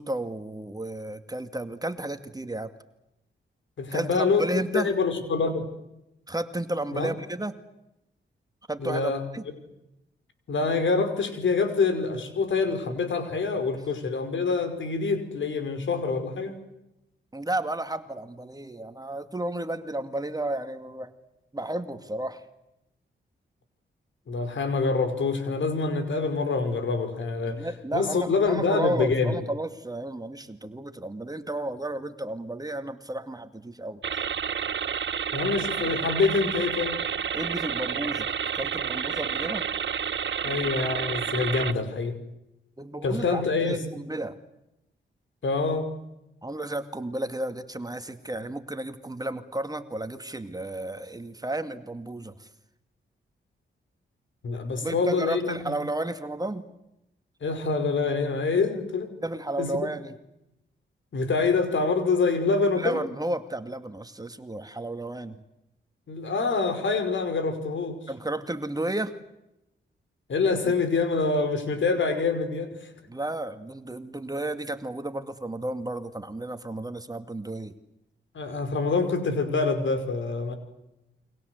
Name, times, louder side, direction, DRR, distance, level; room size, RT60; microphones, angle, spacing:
voice 1, 0.0-2.7 3.9-4.9 6.3-7.6 8.7-9.4 17.3-21.1 21.5-22.4 27.5-34.0 37.3-39.7 42.8-44.4 46.4-52.5 54.8-56.7 59.2-60.1 62.8-65.4 68.1-69.2 70.6-70.7 73.1-77.8, right 1 dB, 20° right, 9 dB, 2.2 m, -33 dB
voice 2, 3.8-5.7 6.9-7.1 8.8-9.2 10.5-16.5 24.3-27.7 27.9-29.3 35.3-37.0 40.4-42.2 43.0-43.8 45.4-45.9 54.4-55.7 57.4-59.1 59.6-59.8 61.1-63.0 66.1-68.0 70.3-72.9 78.3-80.6, left 4 dB, 70° left, 9 dB, 5.5 m, -26 dB
sound 1, 34.0-41.7, right 8 dB, 65° right, 1.2 m, -30 dB
29.5 x 24.0 x 8.1 m, 0.89 s
cardioid pair, 75°, 20 cm